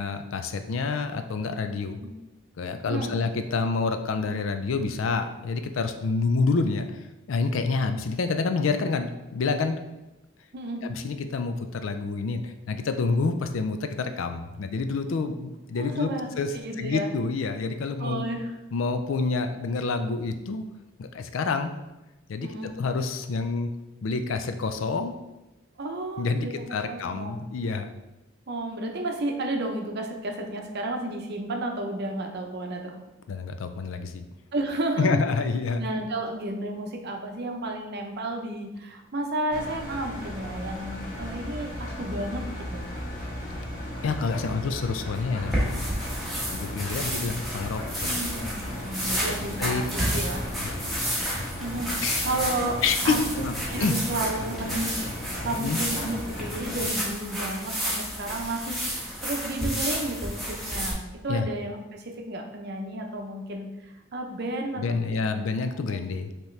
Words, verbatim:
Eee, kasetnya atau enggak radio. Kayak kalau misalnya Mhm. kita mau rekam dari radio bisa, jadi kita harus nunggu dulu nih ya, "Ah, ini kayaknya habis ini," kan kadang kan penyiar kan bilang kan, "Habis Mhm. ini kita mau putar lagu ini." Nah, kita tunggu pas dia muter kita rekam. Nah, jadi dulu tuh jadi Oh, dulu sampai ses seperti itu ya? segitu iya, jadi kalau mau Oh, ya. mau punya denger lagu itu nggak kayak sekarang. Jadi kita tuh Mhm. harus yang beli kaset kosong, Oh, jadi beli kita kaset rekam. kosong. Iya. Oh, berarti masih ada dong itu kaset-kasetnya sekarang masih disimpan atau udah nggak tahu ke mana tuh? Udah nggak tahu ke mana lagi sih. Iya. Nah, kalau genre musik apa sih yang paling nempel di masa S M A mungkin ya, yang, eee, ini aku banget gitu? Ya kalau S M A tuh seru-seruannya ya lagu India gitu ya, punk rock. Mmm, berarti lebih ke Tapi itu ya. Mhm, kalau aku yang selalu kamu punya Mhm. musik itu dari dulu banget sampai sekarang masih terus didengerin gitu musiknya, itu ada Iya. yang spesifik nggak penyanyi atau mungkin, eee, band atau Band, ya gimana? bandnya itu Green Day.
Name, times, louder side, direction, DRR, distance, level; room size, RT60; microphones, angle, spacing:
voice 1, 0.0-2.0 2.6-9.8 10.8-16.1 16.4-18.2 18.7-20.6 21.0-21.8 22.3-23.7 24.0-25.2 26.2-27.9 33.3-34.2 35.0-35.8 44.0-45.8 46.5-48.1 49.1-49.3 49.6-49.8 50.6-50.7 52.0-52.4 52.8-53.5 53.8-54.0 55.5-55.8 61.3-61.5 64.8-66.3, left 4 dB, 75° left, 8 dB, 0.4 m, -28 dB
voice 2, 10.5-10.8 15.7-16.3 16.5-17.1 18.0-18.5 22.4-22.9 25.8-26.5 26.9-27.4 28.5-33.0 34.5-35.2 35.8-42.4 42.7-42.8 48.0-50.5 51.6-51.9 52.2-52.8 53.0-53.2 53.7-55.0 55.4-65.3 65.9-66.0, right 1 dB, 55° right, 3 dB, 0.6 m, -32 dB
Engine, 39.5-56.9, left 1 dB, 40° left, 1.3 m, -36 dB
sound 1, 45.4-60.9, equal, ahead, 1.1 m, -31 dB
5.6 x 3.0 x 3.1 m, 0.99 s
head